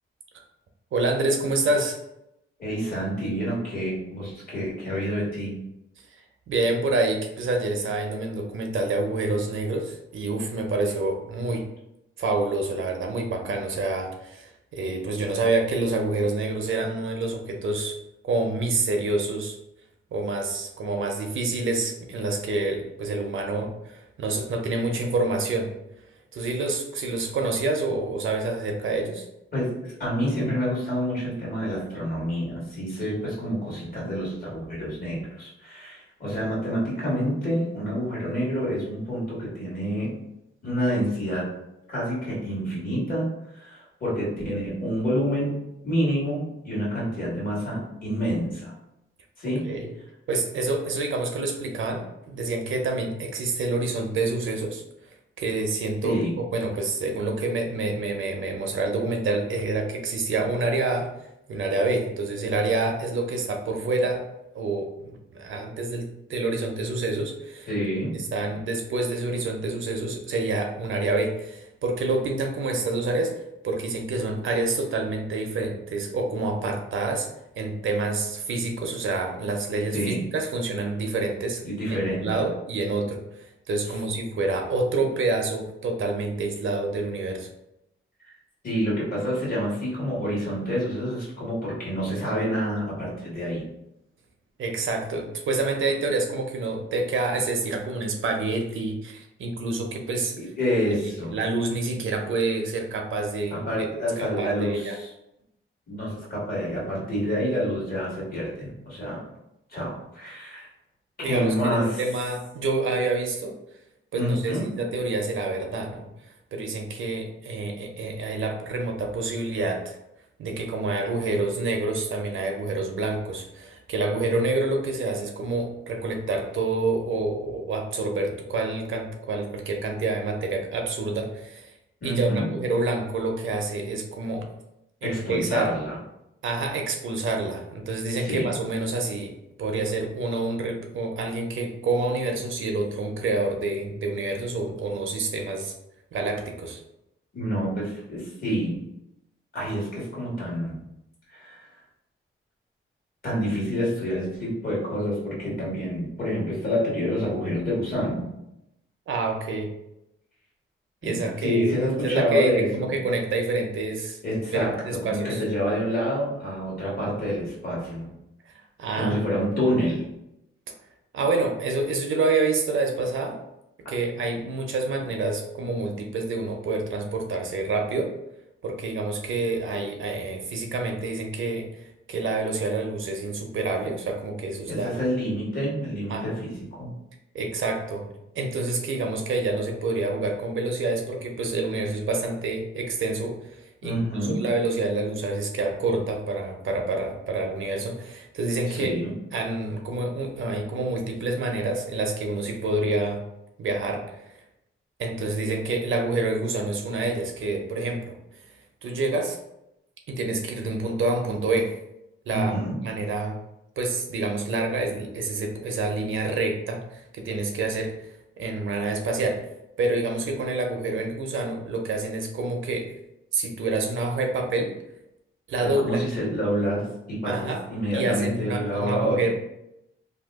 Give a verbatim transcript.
Hola Andrés, ¿cómo estás? Hey Santi, ¿vieron que vos que, que ha habido de ti? Bien, por ahí que pues ayer estaba viéndome un documental de agujeros negros y uff, me pareció muy fabuloso, la verdad, muy bacano. O sea, eh, pues yo no sabía que los agujeros negros eran uno de los objetos como misteriosos o más, como más difíciles en las que pues el humano no, s- no tiene mucha información. ¿Tú sí los, sí los conocías o, o sabes acerca de ellos? Pues a mí siempre me ha gustado mucho el tema de la astronomía, sí sé pues como cositas de los agujeros negros. O sea, matemáticamente un agujero negro es un punto que tiene una densidad casi que infinita porque tiene un volumen mínimo y una cantidad de masa inmensa, Ok, ¿sí? pues eso, eso digamos que lo explicaban. Decían que también existe el horizonte de sucesos, que siento, Sí, o bueno, pues según lo que me, me, me, me, me mostraba el documental, era que existía un área A y un área B. Entonces el área A es lo que está por fuera o antes del, del horizonte de sucesos, sí. están después de ese horizonte de sucesos sería un área B. ¿Por qué lo pintan como estas dos áreas? Porque dicen que son áreas totalmente diferentes o como apartadas en temas físicos, o sea, las leyes Sí, físicas funcionan diferentes y en un diferente. lado y en otro. Entonces, como si fuera otro pedazo totalmente aislado del universo. Sí, lo que pasa se llama así como horizonte de sucesos, es como porque no se sabe nada a partir de ahí. Exacto. Supuestamente hay teorías como que uno te queda, se estira como un espagueti, incluso que pues Y eh, Eso, la luz ni siquiera puede ser capaz de, de aparte, o sea, la escapar de ella. luz no se escapa de ahí, a partir de ahí la luz ya se pierde, o sea, chao. ¿Qué Digamos que en ese tema más? yo había visto, pues no sé si Ujú. esta teoría será verdad, ¿no? Pero dicen que eh, eh, eh, hay la remota posibilidad de que como hay agujeros negros, también hay agujeros blancos. Que el agujero negro lo que se hace es como recolectar todo o, o absorber tu- cual, can- cual- cualquier cantidad de materia absurda. Y ya un Ujú. agujero blanco lo que hace es como empieza Expulsarla, a expulsarla. Entonces dicen que sí. más o menos así podría ser uno un rep- o alguien que coma universos y el otro un creador de, de universos o, o no sistemas galácticos. No, pues eh, sí. Ay, es que es como tan, tan difícil estudiar este tipo de cosas porque también, por ejemplo, está la teoría de los agujeros de gusano. Ah, ok. Y esa Sí, sí que has esa es la escuchado que de dicen como eso. que conecta diferentes, diferentes Exacto, como que te espacios. lleva de un lado a otra parte del espacio, como si Ah, fuera un túnel. ah, bueno, eso, eso yo lo había visto la vez pasada, que hay muchas maneras como múltiples de uno poder transportarse rápido, porque digamos que hay, hay- físicamente dicen que, que la velocidad de la luz es insuperable, o sea, como que eso es Ese la... es el límite, el límite Ajá, físico. exacto. Entonces que digamos que ahí ya no se podría jugar con velocidades porque pues el universo es bastante extenso, incluso Ujú. la velocidad de la luz a veces queda corta para, para, para, para el universo. Entonces dicen que Sí, han como, un- hay como múltiples maneras en las que uno sí podría viajar. Entonces dicen que el agujero de gusano es una de ellas, que por ejemplo, tú llegas y tienes que ir de un punto A a un punto B. La ujú. manera, pues, digamos, larga es, es ese- esa línea recta que tienes que hacer en una nave espacial. Pero digamos que con el agujero en gusano lo que hacen es como que si tú eras una hoja de papel, la Es como si doblan, se la doblas y pasas ajá, y hacen inmediatamente de una, un lado un a agujero. otro.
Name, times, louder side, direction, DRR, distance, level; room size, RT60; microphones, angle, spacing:
voice 1, 0.9-2.0 6.5-11.6 12.2-18.0 18.2-19.6 20.1-25.7 26.3-29.3 49.6-49.9 50.3-54.8 55.4-61.1 61.5-64.2 64.5-67.7 68.1-77.3 77.6-81.6 81.9-87.5 94.6-100.3 101.3-103.9 104.2-105.0 111.2-113.6 114.1-116.1 116.5-120.0 120.4-131.7 132.0-134.4 135.0-135.7 136.4-145.7 146.1-146.8 159.1-159.7 161.0-161.7 162.0-164.2 164.5-165.4 168.5-168.6 168.8-169.2 171.1-173.4 173.9-178.1 178.6-185.0 186.1-186.3 187.3-188.1 188.4-198.9 199.3-203.2 203.6-204.3 205.0-208.1 208.8-209.4 210.1-211.7 212.3-212.5 212.8-213.4 213.8-219.4 219.8-222.9 223.3-224.7 225.5-226.0 227.3-227.6 227.9-229.3, right 3 dB, 70° right, 4 dB, 0.5 m, -27 dB
voice 2, 2.6-5.6 29.5-40.2 40.6-41.5 41.9-48.7 49.4-49.7 56.0-56.3 67.7-68.1 79.9-80.2 81.6-82.5 88.2-88.3 88.6-93.6 100.4-101.4 103.5-105.1 105.9-109.2 109.7-110.7 111.2-112.0 114.1-114.6 132.0-132.5 135.0-136.0 138.2-138.5 147.3-148.8 149.5-150.8 151.3-151.7 153.2-158.3 161.0-162.9 164.2-168.1 168.9-170.0 184.7-186.9 193.8-194.4 198.7-199.1 212.3-212.8 225.6-229.3, equal, 45° left, -5 dB, 1.4 m, -28 dB
2.8 x 2.2 x 3.4 m, 0.85 s
wide cardioid pair, 135°, 21 cm